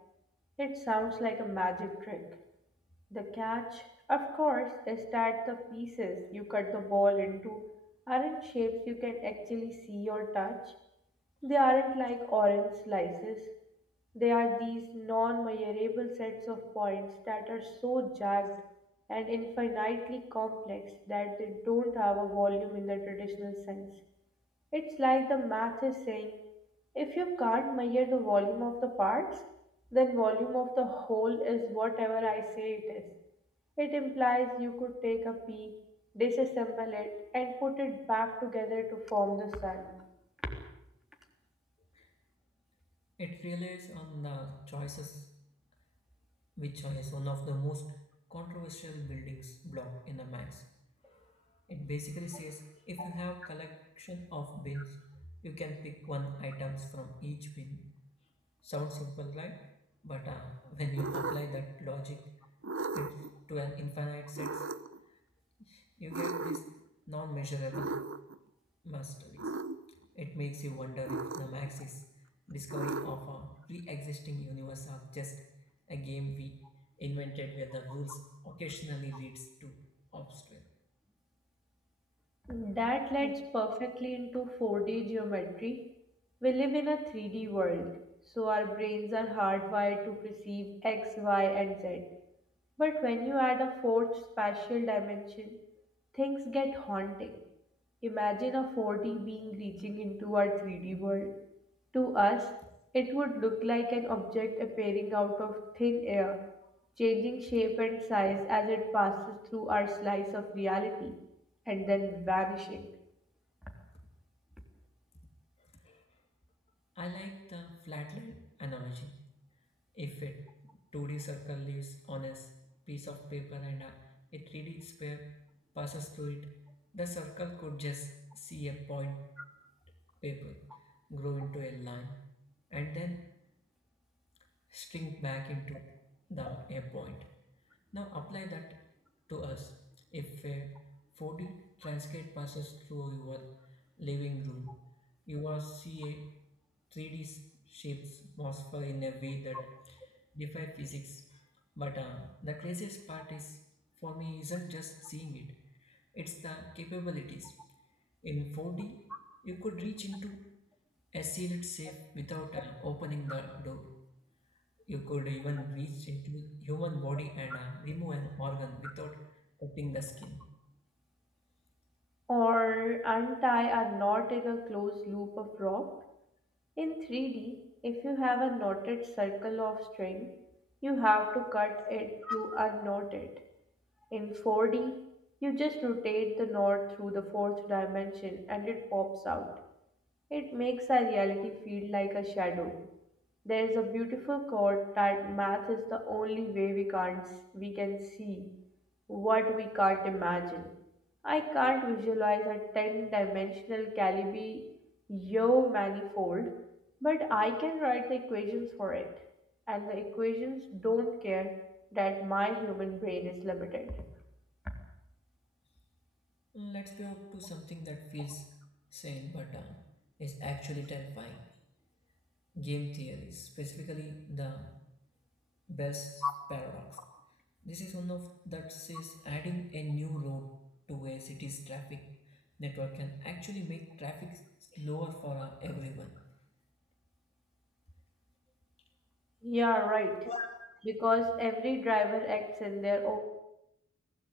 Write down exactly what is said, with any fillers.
It sounds like a magic trick. The catch, of course, is that the pieces you cut the ball into aren't shapes you can actually see or touch. They aren't like orange slices. They are these non measurable sets of points that are so jagged and infinitely complex that they don't have a volume in the traditional sense. It's like the math is saying if you can't measure the volume of the parts, then volume of the whole is whatever I say it is. It implies you could take a pea, disassemble it, and put it back together to form the sun. It relies on the choices, which is one of the most controversial buildings block in the maths. It basically says if you have collection of bins, you can pick one items from each bin. Sounds simple, right? But uh, when you apply that logic script to an infinite sets, you get this non-measurable masteries. It makes you wonder if the max is discovery of a pre-existing universe or just a game we invented where the rules occasionally leads to obstacle. That leads perfectly into four D geometry. We live in a three D world, so our brains are hardwired to perceive X, Y, and Z. But when you add a fourth spatial dimension, things get haunting. Imagine a four D being reaching into our three D world. To us, it would look like an object appearing out of thin air, changing shape and size as it passes through our slice of reality, and then vanishing. I like the flatline analogy. If a two D circle lives on a s- piece of paper and a, a three D sphere passes through it, the circle could just see a point paper grow into a line and then shrink back into the a point. Now apply that to us. If a four D transcript passes through your living room, you will see a three D shapes morph in a way that defy physics. But uh, the craziest part is for me isn't just seeing it; it's the capabilities. In four D, you could reach into a sealed safe without uh, opening the door. You could even reach into human body and uh, remove an organ without touching the skin. Or untie a knot in a closed loop of rope. In three D, if you have a knotted circle of string, you have to cut it to unknot it. In four D, you just rotate the knot through the fourth dimension and it pops out. It makes our reality feel like a shadow. There is a beautiful quote that math is the only way we can't we can see what we can't imagine. I can't visualize a ten-dimensional Calabi-Yau manifold, but I can write the equations for it. And the equations don't care that my human brain is limited. Let's go to something that feels sane but uh, is actually terrifying. Game theory, specifically the Bell's paradox. This is one of that says adding a new road to a city's traffic network can actually make traffic slower for uh, everyone. Yeah, right. Because every driver acts in their own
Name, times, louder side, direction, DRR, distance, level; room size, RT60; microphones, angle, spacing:
voice 1, 0.6-2.2 3.1-7.6 8.1-10.6 11.4-13.4 14.1-18.5 19.1-23.9 24.7-26.4 26.9-29.3 29.9-33.0 33.8-35.7 36.1-37.1 37.3-39.9 82.5-85.8 86.4-87.9 88.4-92.0 92.8-95.5 96.1-97.3 98.0-101.3 101.9-102.5 102.9-106.4 107.0-111.1 111.7-112.9 172.3-175.9 176.8-177.6 177.8-180.3 180.8-183.3 184.1-184.9 185.4-189.5 190.3-192.8 193.5-197.2 197.5-198.5 199.1-200.7 201.2-204.6 205.1-206.5 207.0-209.1 209.7-211.5 211.9-213.9 226.2-226.3 239.4-240.2 240.8-243.2, equal, ahead, 3 dB, 3.6 m, -32 dB
voice 2, 43.2-45.3 46.6-48.0 48.3-50.6 51.1-51.4 51.7-55.0 55.4-57.8 58.6-59.6 60.0-62.3 62.9-64.7 65.6-66.6 67.1-68.0 68.8-69.5 70.1-72.0 72.5-75.4 75.9-76.6 77.0-79.8 80.1-80.6 83.2-83.4 115.6-116.0 117.0-119.2 119.9-120.4 120.9-122.5 122.9-124.0 124.3-125.2 125.7-126.5 126.9-129.2 130.2-130.6 131.1-132.2 132.7-133.2 134.7-135.9 136.3-137.3 137.9-138.7 139.3-139.7 140.1-140.7 141.2-143.5 144.0-144.7 145.3-146.2 146.9-147.4 147.7-151.4 151.8-153.6 154.0-155.5 155.8-157.5 158.2-159.0 159.4-160.4 161.1-163.9 164.9-170.4 181.7-181.9 216.5-218.4 218.9-219.8 220.2-221.4 222.5-224.7 225.7-226.2 226.5-227.0 227.6-230.5 230.9-236.1 240.2-240.5, left 1 dB, 30° left, 4 dB, 2.8 m, -41 dB
sound 1, 61.0-61.6 62.6-63.3 64.4-65.0 66.1-66.8 67.7-68.4 69.4-69.8 71.1-71.7 72.7-73.4, right 3 dB, 70° right, 1.3 m, -37 dB
24.0 x 17.0 x 9.6 m, 0.78 s
head